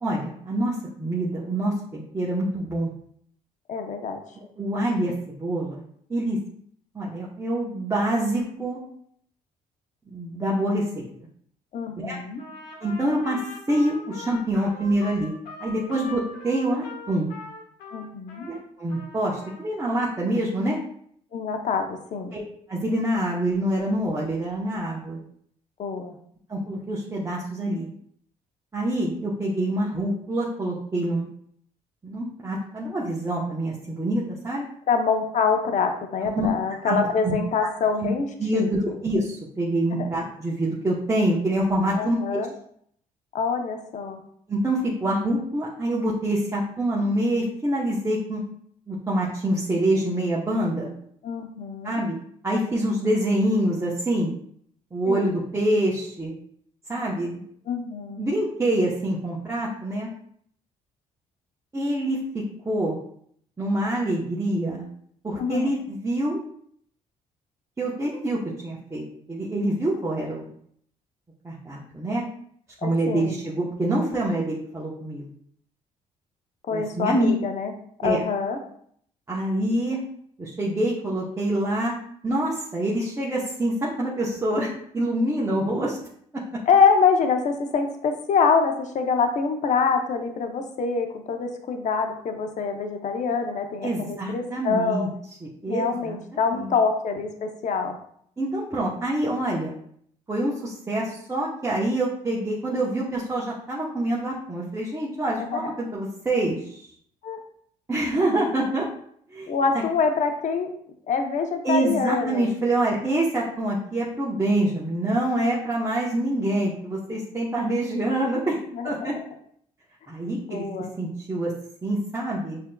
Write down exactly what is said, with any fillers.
Olha, a nossa comida, o nosso tempero é muito bom. É verdade. O alho e a cebola, eles, olha, é o básico da boa receita, uhum. né? Então eu passei o champignon primeiro ali, aí depois botei o atum, uhum. um poste, que vem na lata mesmo, né? Enlatado, sim. É, mas ele na água, ele não era no óleo, ele era na água. Boa. Então coloquei os pedaços ali. Aí eu peguei uma rúcula, coloquei um num prato, para dar uma visão também assim bonita, sabe? Para montar o prato, né? Para aquela apresentação bem vidro. Isso, peguei um prato de vidro que eu tenho, que ele é o formato de um peixe. Olha só. Então ficou a rúcula, aí eu botei esse atum lá no meio, finalizei com o tomatinho cereja meia banda, uhum. sabe? Aí fiz uns desenhinhos assim, o olho do peixe, sabe? Uhum. Brinquei assim com o prato, né? Ele ficou numa alegria, porque uhum. ele viu que eu, ele viu que eu tinha feito. Ele, ele viu qual era o, o cardápio, né? Acho que a mulher dele chegou, porque não foi a mulher dele que falou comigo. Foi sua amiga, amiga, né? É. Uhum. Aí eu cheguei, coloquei lá. Nossa, ele chega assim, sabe quando a pessoa ilumina o rosto? É, imagina, você se sente especial, né? Você chega lá, tem um prato ali pra você, com todo esse cuidado, porque você é vegetariano, né? Tem essa restrição. Realmente, dá um toque ali especial. Então pronto, aí olha, foi um sucesso, só que aí eu peguei, quando eu vi o pessoal já estava comendo atum, eu falei, gente, olha, deixa eu falar uma coisa pra vocês. O atum é pra quem é vegetariano. Exatamente, falei, olha, esse atum aqui é pro Benjamin, não é para mais ninguém, que vocês têm parmejano. Aí que ele se sentiu assim, sabe?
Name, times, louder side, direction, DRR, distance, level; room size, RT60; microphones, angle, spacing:
voice 1, 0.0-2.9 4.4-5.8 6.1-6.4 6.9-8.8 10.1-11.1 12.0-12.2 12.8-13.4 13.7-15.3 15.6-17.3 18.5-20.8 22.3-22.4 22.7-25.2 26.5-27.9 28.7-31.3 32.0-34.6 36.3-36.5 36.8-37.0 37.2-37.7 38.0-38.1 38.4-42.4 44.5-48.4 48.9-50.9 51.8-52.2 52.4-54.3 54.9-56.3 56.9-57.4 58.2-60.1 61.7-62.2 62.6-63.0 63.6-64.8 65.2-66.4 67.8-70.4 71.4-72.2 72.8-75.3 76.7-77.3 78.0-78.2 79.3-80.0 80.4-81.9 82.2-86.0 93.8-95.1 95.4-96.2 96.5-96.7 98.4-99.8 100.3-106.9 107.9-108.9 109.3-109.5 111.6-118.6 118.8-119.1 120.1-121.5 121.8-122.6, right 1 dB, 20° right, -6 dB, 0.9 m, -26 dB
voice 2, 3.7-4.2 11.7-12.4 17.9-18.5 21.3-22.4 25.8-26.2 34.9-38.3 38.5-39.0 40.0-40.1 42.0-42.5 43.3-44.2 51.2-52.0 55.1-55.4 57.7-58.3 65.4-65.7 72.8-73.4 76.7-77.7 78.0-78.6 86.7-95.1 95.7-98.0 105.4-105.7 107.2-107.4 109.5-110.7 111.1-112.5 118.7-119.1 120.4-120.9, left 5 dB, 55° left, 5 dB, 0.7 m, -25 dB
Trumpet, 12.4-18.6 18.9-19.7, left 3 dB, 85° left, 1.2 m, -41 dB
5.7 x 2.7 x 2.2 m, 0.65 s
supercardioid pair, 70°, 15 cm